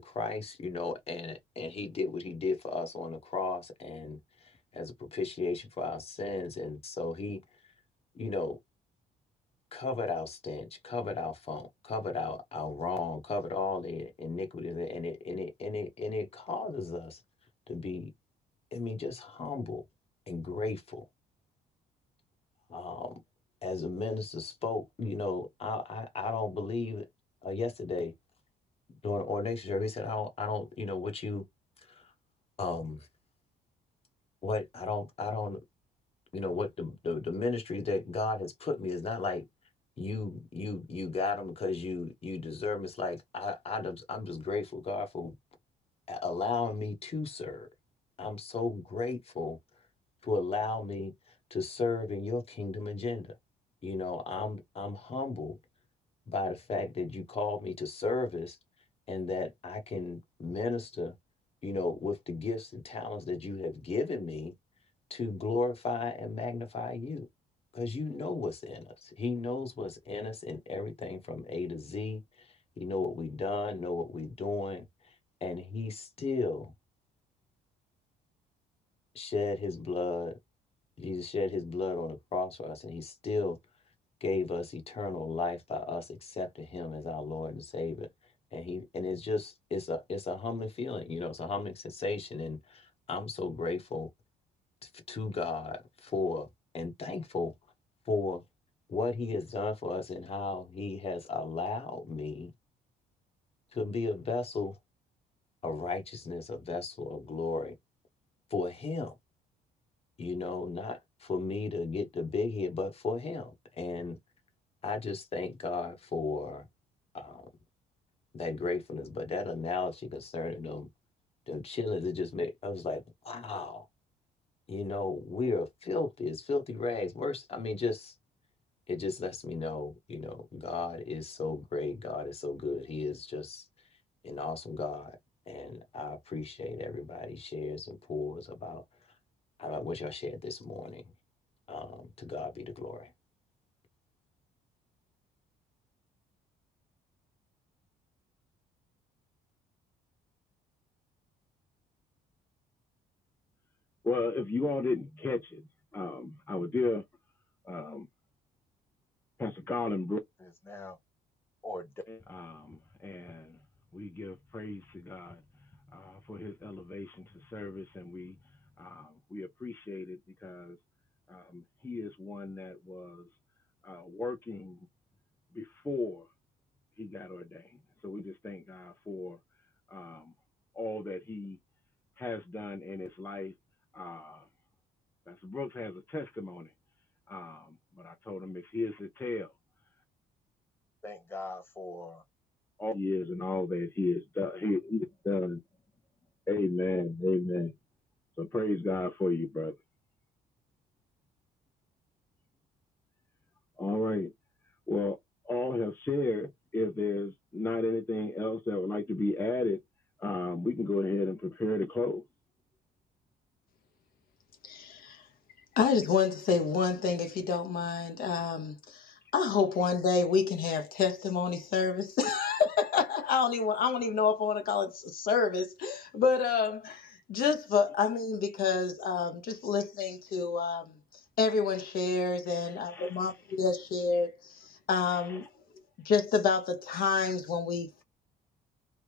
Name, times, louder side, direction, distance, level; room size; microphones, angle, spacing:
voice 1, 0.0-7.4 8.1-8.6 9.7-17.2 17.7-18.1 18.7-19.8 20.3-21.0 22.7-23.2 23.6-27.1 27.4-28.1 29.0-31.4 31.9-32.1 32.6-33.1 34.4-35.6 36.3-39.4 40.0-45.3 46.1-47.7 48.2-49.6 50.2-53.3 53.8-55.6 56.3-58.6 59.1-61.1 61.6-64.5 65.1-67.3 67.7-75.1 75.4-76.7 79.1-80.3 81.0-83.6 84.2-88.1 88.5-94.1 94.8-96.5 96.7-97.5 98.0-98.4 98.9-102.5 103.7-104.8 105.6-107.7 108.5-109.2 110.2-114.2 114.8-116.7 117.1-117.5 118.3-120.9 121.5-123.9 124.7-128.1 128.9-133.7 134.2-135.2 135.5-138.8 139.6-141.0 141.7-143.1, left 3 dB, 35° left, 1.1 m, -35 dB
voice 2, 154.0-155.6 155.9-157.0 157.7-158.1 159.4-161.0 161.6-163.6 163.9-165.4 165.9-167.3 167.5-168.3 168.8-170.2 170.4-170.8 171.3-173.2 173.8-174.8 175.5-176.2 177.0-177.6 178.0-179.4 179.9-180.3 180.8-181.6 182.2-183.5 183.9-184.4 185.3-186.7 187.3-187.7 188.0-189.5 191.0-192.2 192.8-195.6 196.5-197.7 198.4-199.7 203.8-204.3 204.9-205.2 205.5-209.8 210.2-212.2 232.9-233.2 235.3-235.4, left 2 dB, 15° left, 0.5 m, -34 dB
voice 3, 214.6-215.2 215.8-230.8 231.4-235.5 236.0-238.0, left 5 dB, 60° left, 0.9 m, -28 dB
3.1 x 2.5 x 3.3 m
cardioid pair, 110°, 17 cm